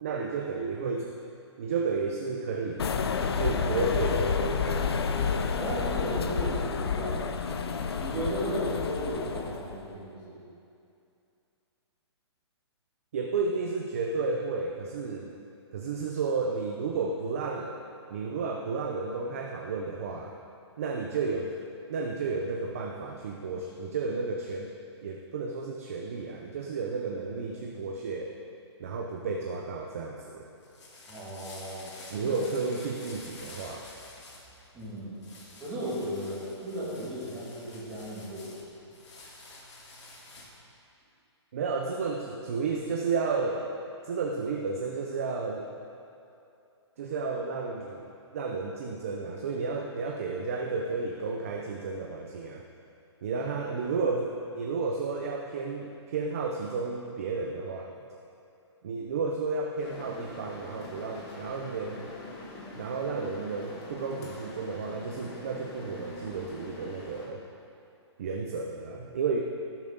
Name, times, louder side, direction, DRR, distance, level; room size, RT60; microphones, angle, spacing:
voice 1, 0.0-1.2 1.6-2.8 3.4-4.9 8.1-8.3 13.1-15.3 15.7-17.8 18.1-20.3 20.8-21.5 21.9-24.7 25.0-28.3 28.8-30.5 32.1-33.9 41.5-43.7 44.0-45.7 47.0-48.1 48.3-52.6 53.2-58.0 58.8-62.1 62.7-67.4 68.2-69.4, right 4 dB, 30° right, 1 dB, 0.6 m, -32 dB
sound 1, 2.8-9.7, left 5 dB, 60° left, 0.7 m, -29 dB
voice 2, 5.6-7.2 8.0-10.3 31.1-32.4 34.7-38.5, equal, 10° right, -10 dB, 2.4 m, -35 dB
sound 2, 30.4-40.6, left 2 dB, 75° left, 3.0 m, -49 dB
sound 3, 59.8-67.3, left 2 dB, 15° left, 0.8 m, -44 dB
17.5 x 7.1 x 4.0 m, 2.6 s
hypercardioid pair, 175°, 15 cm